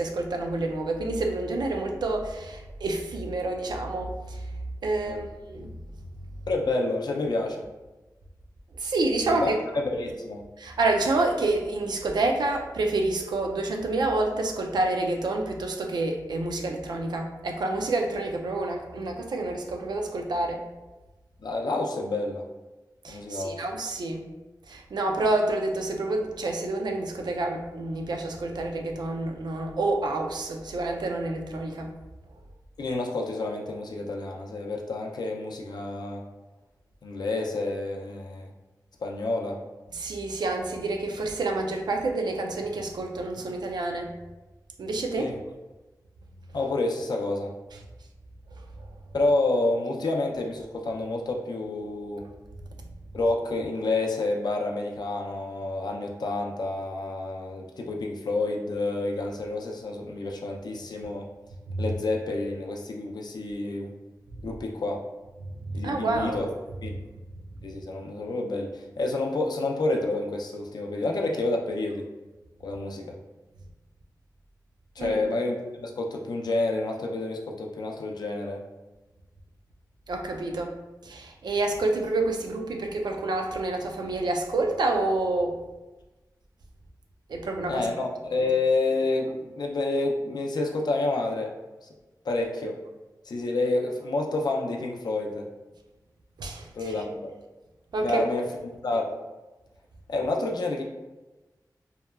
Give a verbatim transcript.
ascoltano quelle nuove, quindi sembra un genere molto effimero, diciamo. Eh, Però è bello, cioè mi piace. sì, diciamo che... È bellissimo. Allora, diciamo che in discoteca preferisco duecentomila volte ascoltare reggaeton piuttosto che eh, musica elettronica. Ecco, la musica elettronica è proprio una, una cosa che non riesco proprio ad ascoltare. La- L'house è bella. La musica Sì, house. no? Sì. No, però te l'ho detto, se proprio, cioè, se devo andare in discoteca mi piace ascoltare reggaeton no, o house, sicuramente non elettronica. Quindi non ascolti solamente musica italiana, sei aperta anche a musica inglese, eh, spagnola. Sì, sì, anzi direi che forse la maggior parte delle canzoni che ascolto non sono italiane. Invece te? Sì. No, pure io stessa cosa. Però ultimamente mi sto ascoltando molto più rock inglese barra americano, anni ottanta, tipo i Pink Floyd, i Guns N' Roses sono- mi piacciono tantissimo, Led Zeppelin, questi, questi gruppi qua, i, Ah, i wow. Beatles, sì, sì, sì, sono, sono proprio belli. E sono un po', sono un po' retro in questo ultimo periodo, anche perché vado a periodi con la musica. Cioè, Mm, magari ascolto più un genere, un altro periodo mi ascolto più un altro genere. ho capito. E ascolti proprio questi gruppi perché qualcun altro nella tua famiglia li ascolta o è proprio una Eh cosa... no, eh, ne- ne- mi si ascolta mia madre s- parecchio. Sì, sì, lei è molto fan di Pink Floyd, proprio tanto. Mi Ok. ha, mi ha influenzato. È un altro genere che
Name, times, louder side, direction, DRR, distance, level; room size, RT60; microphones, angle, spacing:
voice 1, 0.0-4.4 4.8-5.7 8.8-9.6 10.6-20.6 23.0-24.2 24.7-31.9 39.9-44.1 44.8-45.3 61.7-61.8 64.3-64.5 65.7-66.4 75.0-75.2 80.1-80.7 81.0-85.6 87.3-87.9 96.4-96.9 97.9-98.3, right 2 dB, 85° right, 3 dB, 0.3 m, -28 dB
voice 2, 6.5-7.6 9.2-10.4 21.4-22.5 23.1-23.6 32.8-36.2 37.0-38.5 39.0-39.6 45.2-45.4 46.5-47.5 49.1-52.2 53.1-61.3 61.8-63.9 64.4-65.0 65.7-66.5 66.8-67.1 67.6-72.0 72.6-73.2 75.0-78.6 87.7-91.5 92.2-92.8 93.3-95.5 96.7-97.3 98.0-98.5 98.8-99.2 100.1-100.8, left 2 dB, 75° left, 1 dB, 0.4 m, -29 dB
2.8 x 2.2 x 2.3 m, 1.1 s
wide cardioid pair, 90°, 7 cm